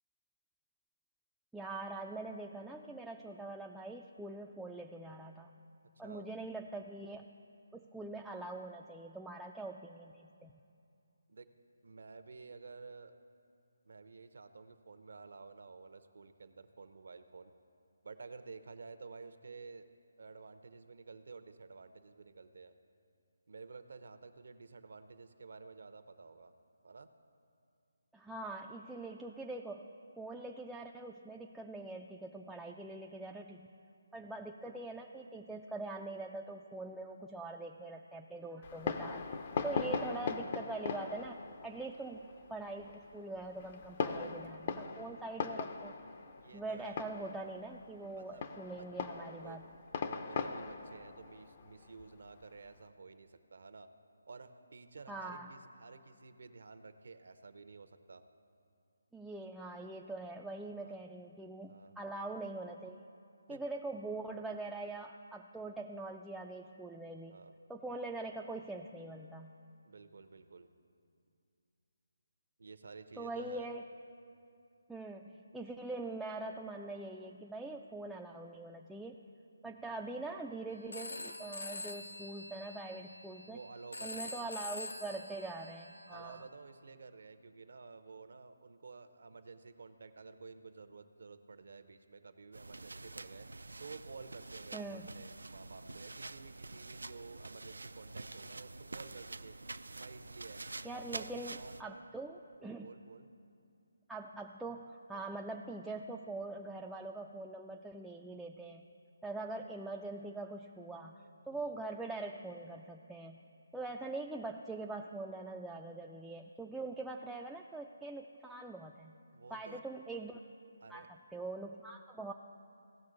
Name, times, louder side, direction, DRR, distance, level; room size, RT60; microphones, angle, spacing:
voice 1, 1.5-5.5 6.0-7.3 7.7-10.6 28.1-29.9 30.2-33.7 34.1-39.2 39.6-41.4 41.6-46.0 46.5-49.6 55.1-55.5 59.1-63.1 63.5-67.4 67.7-69.5 73.2-73.8 74.9-79.2 79.6-83.6 84.0-86.4 94.7-95.1 100.8-102.9 104.1-108.9 109.2-111.2 111.5-113.4 113.7-119.1 119.5-120.4 120.9-122.3, right 2 dB, 5° right, -1 dB, 0.3 m, -43 dB
voice 2, 6.0-6.3 11.3-11.5 11.8-13.2 13.8-17.5 18.0-19.9 20.2-22.7 23.5-26.5 26.8-27.1 34.4-34.5 46.4-47.1 48.1-48.5 48.7-48.9 49.2-49.6 49.9-53.9 54.3-58.2 60.8-61.0 61.6-62.0 63.5-63.6 67.3-67.5 69.9-70.7 72.6-73.7 83.5-84.4 86.1-93.5 93.8-94.8 95.1-99.6 100.0-100.6 100.9-102.1 102.8-103.3 111.5-111.8 119.3-119.8 120.8-121.1, right 4 dB, 65° right, 10 dB, 0.7 m, -52 dB
Fireworks, 38.6-52.8, left 5 dB, 40° left, 0.6 m, -40 dB
Telephone, 80.9-86.5, left 2 dB, 85° left, 0.7 m, -46 dB
sound 1, 92.5-101.8, right 2 dB, 85° right, 0.4 m, -47 dB
17.0 x 6.1 x 3.9 m, 2.5 s
figure-of-eight pair, 155°, 0 cm